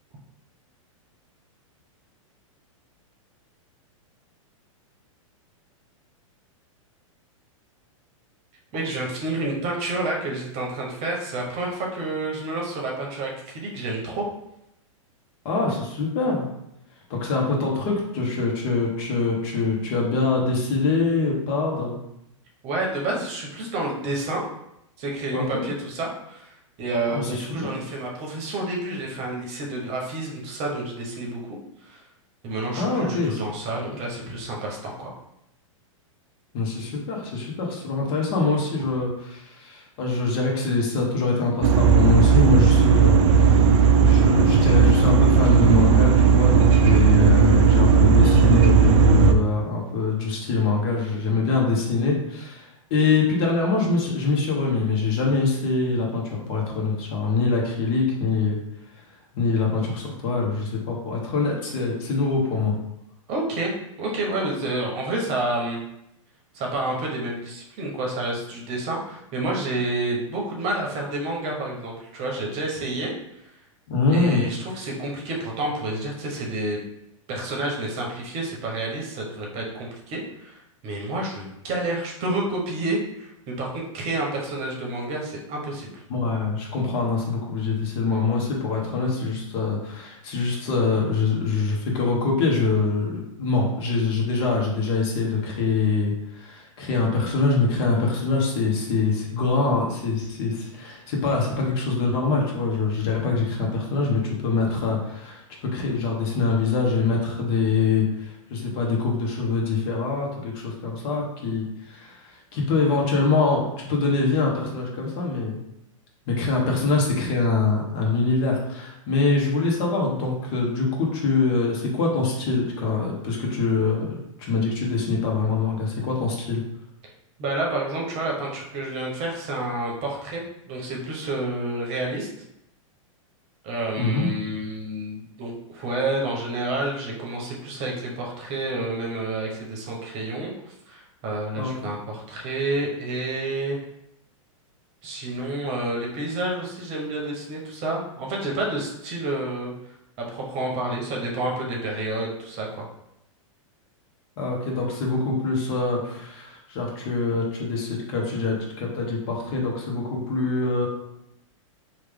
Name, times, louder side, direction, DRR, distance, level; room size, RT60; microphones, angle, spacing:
voice 1, 8.7-14.3 22.6-24.4 25.0-31.6 31.8-32.0 32.4-35.2 63.3-65.8 66.5-73.1 74.1-76.8 77.3-85.9 127.4-132.3 133.6-140.5 140.9-143.8 145.0-149.7 150.2-152.8, right 2 dB, 35° right, -1 dB, 0.9 m, -29 dB
voice 2, 15.4-16.5 17.1-22.0 25.3-25.7 27.1-27.8 32.8-33.4 33.9-34.0 36.5-58.6 58.9-59.0 59.3-62.7 73.9-74.4 86.1-115.6 116.3-126.6 134.0-134.3 141.6-141.9 154.4-160.9, left 4 dB, 50° left, -1 dB, 1.2 m, -24 dB
sound 1, 41.6-49.3, right 6 dB, 65° right, 0.4 m, -16 dB
3.1 x 2.5 x 3.5 m, 0.82 s
hypercardioid pair, 120°, 17 cm